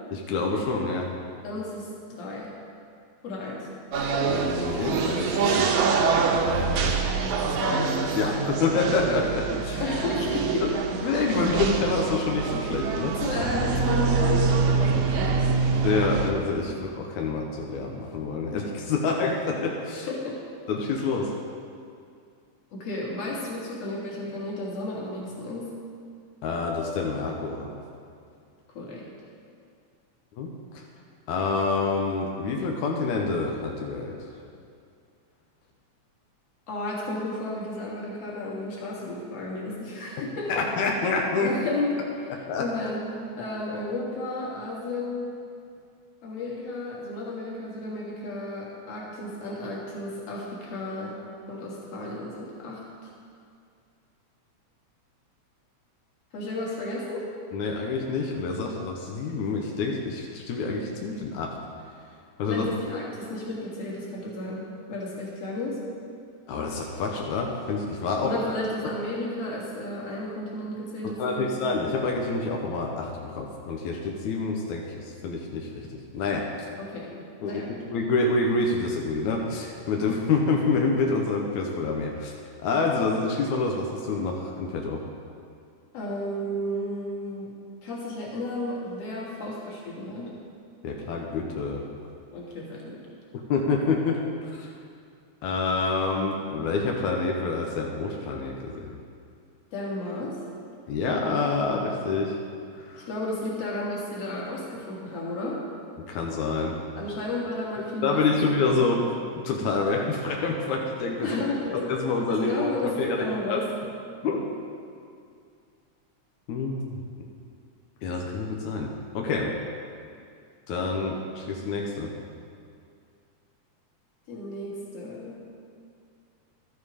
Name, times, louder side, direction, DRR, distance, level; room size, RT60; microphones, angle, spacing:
voice 1, 0.1-1.1 4.3-5.8 8.2-9.8 10.6-10.7 11.0-13.1 15.8-20.1 20.7-21.3 26.4-27.7 30.4-30.8 31.3-34.2 40.5-41.5 42.3-42.7 57.5-61.6 62.4-62.7 66.5-68.3 71.0-76.5 77.4-77.6 77.9-82.3 82.6-85.0 90.8-91.8 93.5-94.2 94.5-94.7 95.4-98.9 100.9-102.3 102.8-103.1 106.1-106.8 108.0-109.0 109.4-111.4 111.9-112.6 112.8-113.6 114.2-114.4 116.5-117.0 118.0-119.5 120.7-122.1, left 4 dB, 90° left, 0 dB, 2.3 m, -27 dB
voice 2, 1.4-2.5 3.2-3.7 7.5-7.9 9.8-10.7 13.1-15.5 20.1-20.4 22.7-25.7 28.7-29.0 36.7-40.5 41.4-41.9 42.1-43.0 43.3-45.3 46.2-51.2 51.5-53.1 56.3-57.2 62.5-65.8 68.2-71.6 76.8-77.1 77.4-77.8 85.9-87.5 87.8-90.3 92.3-93.0 99.7-100.4 103.1-105.6 107.0-108.9 111.2-111.9 112.3-113.7 124.3-125.4, left 2 dB, 55° left, -4 dB, 2.8 m, -33 dB
sound 1, 3.9-16.3, right 4 dB, 85° right, 2.2 m, -25 dB
12.5 x 7.3 x 4.9 m, 2.3 s
omnidirectional pair, 3.3 m